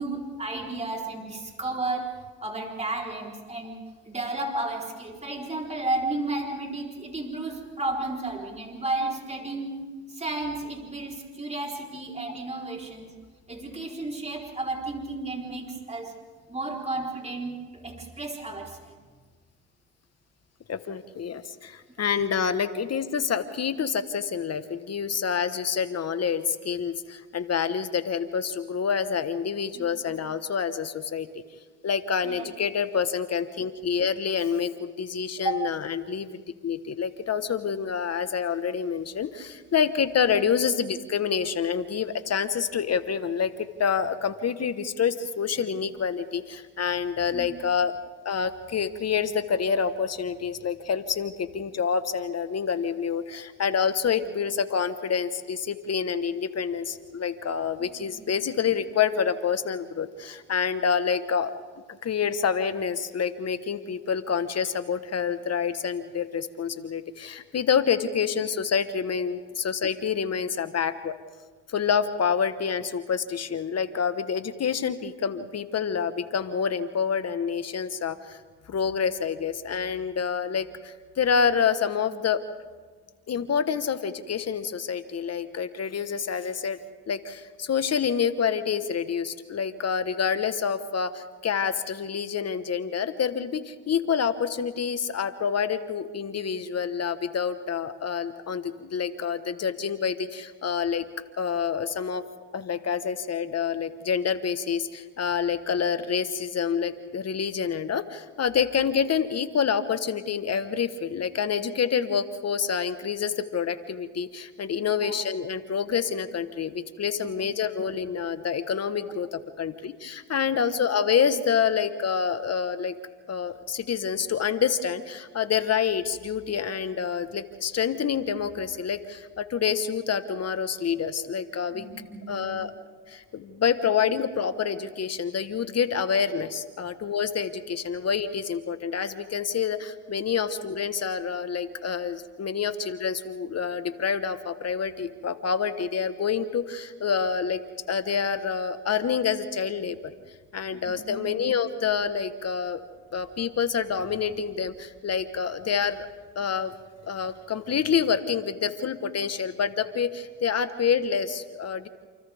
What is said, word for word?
youth ideas and discover our talents and develop our skill. For example, learning mathematics, it improves problem solving, and while studying science, it builds curiosity and innovations. Education shapes our thinking and makes us more confident to express ourselves. Definitely, yes. And uh, like it is the su- key to success in life. It gives, uh, as you said, knowledge, skills, and values that help us to grow as our individuals and also as a society. Like an Yes, educated person can think clearly and make good decision uh, and live with dignity. Like it also bring, uh, as I already mentioned, like it uh, reduces the discrimination and give a chances to everyone. Like it uh, completely destroys the social inequality and uh, like. Uh, uh, c- creates the career opportunities, like helps in getting jobs and earning a livelihood, and also it builds a confidence, discipline, and independence, like uh, which is basically required for a personal growth, and uh, like uh, creates awareness, like making people conscious about health rights and their responsibility. Without education, society remains society remains a backward, full of poverty and superstition. Like uh, with education, become, people uh, become more empowered and nations uh, progress, I guess. And uh, like there are uh, some of the importance of education in society, like it reduces, as I said, like social inequality is reduced, like uh, regardless of uh, caste, religion, and gender, there will be equal opportunities are provided to individual uh, without uh, uh, on the like uh, the judging by the uh, like uh, some of uh, like as I said, uh, like gender basis, uh, like color, racism, like religion, and all, uh, they can get an equal opportunity in every field. Like an educated workforce uh, increases the productivity and innovation and progress in a country, which plays a major role in uh, the economic growth of a country, and also awares the like uh, uh, like uh, citizens to understand uh, their rights, duty, and uh, like strengthening democracy. Like uh, today's youth are tomorrow's leaders. Like uh, we uh, by providing a proper education, the youth get awareness uh, towards the education and why it is important. As we can say, that many of students are uh, like uh, many of children who uh, deprived of uh, poverty uh, poverty, they are going to uh, like uh, they are uh, earning as a child labor, and uh, so many of the like uh, uh, peoples are dominating them, like uh, they are uh, uh, completely working with their full potential, but the pay they are paid less uh,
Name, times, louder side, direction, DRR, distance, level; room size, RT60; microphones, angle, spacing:
voice 1, 0.0-3.8 4.0-9.7 10.1-13.1 13.5-16.1 16.5-19.0 29.7-30.2 32.2-32.5 35.4-35.6 40.2-40.4 47.3-47.6 57.8-57.9 58.2-58.3 114.8-115.1 117.2-117.4 131.7-132.6 150.7-151.4, right 2 dB, 20° right, -1 dB, 4.1 m, -33 dB
voice 2, 20.7-31.3 31.8-48.0 48.2-61.5 62.0-71.1 71.7-78.4 78.7-82.4 83.3-86.8 87.1-101.1 101.4-102.2 102.5-122.9 123.3-131.8 132.3-132.7 133.1-147.6 147.9-150.1 150.5-152.8 153.1-156.1 156.3-156.7 157.0-161.9, left 7 dB, 45° left, 11 dB, 1.4 m, -27 dB
29.0 x 28.5 x 3.6 m, 1.4 s
supercardioid pair, 70°, 35 cm